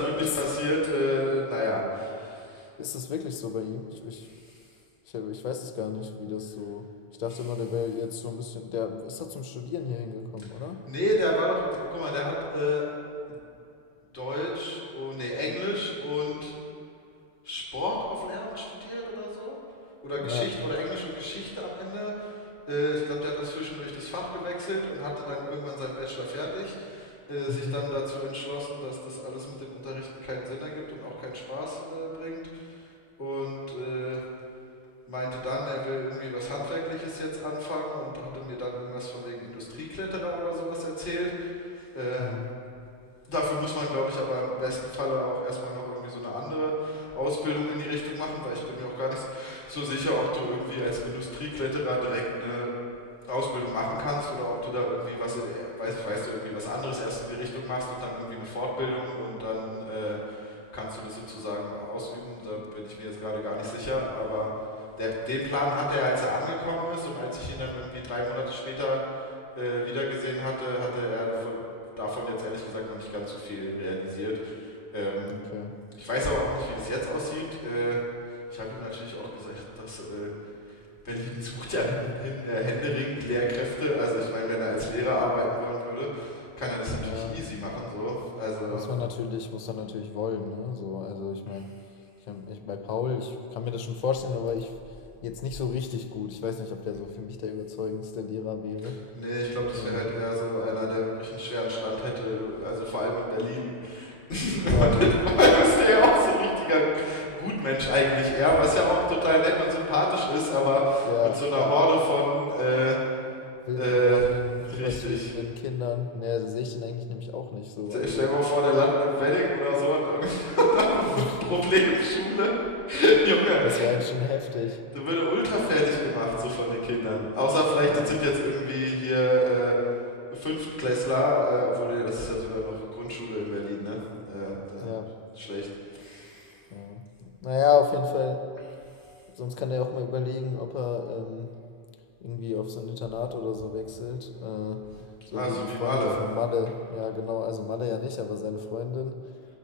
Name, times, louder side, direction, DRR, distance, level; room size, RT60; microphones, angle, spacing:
voice 1, 0.0-2.4 10.9-12.8 14.1-16.5 17.5-19.6 20.0-22.4 22.7-32.4 33.2-34.2 35.1-41.5 41.9-42.4 43.3-52.7 53.3-64.5 65.0-69.3 69.6-71.6 72.0-75.3 76.0-78.0 78.5-80.3 81.1-88.8 99.1-105.1 105.3-111.1 111.4-113.0 113.8-114.2 114.7-115.3 117.9-122.5 122.9-123.9 124.9-129.7 130.3-134.0 134.3-134.9 135.4-135.7 136.0-136.5 145.3-146.1, left 1 dB, 85° left, -3 dB, 1.9 m, -28 dB
voice 2, 2.8-4.3 5.1-6.9 7.2-10.8 20.2-20.5 27.5-27.8 42.2-42.5 75.3-75.7 87.0-87.4 88.7-91.7 92.3-94.7 95.2-99.0 99.7-100.1 104.6-105.2 111.1-111.7 113.6-118.3 121.1-121.6 123.6-124.8 127.9-128.2 134.8-135.1 136.7-138.4 139.4-141.5 142.2-144.8 145.3-149.2, left 7 dB, 55° left, 7 dB, 0.5 m, -31 dB
15.0 x 6.6 x 2.8 m, 2.6 s
omnidirectional pair, 1.1 m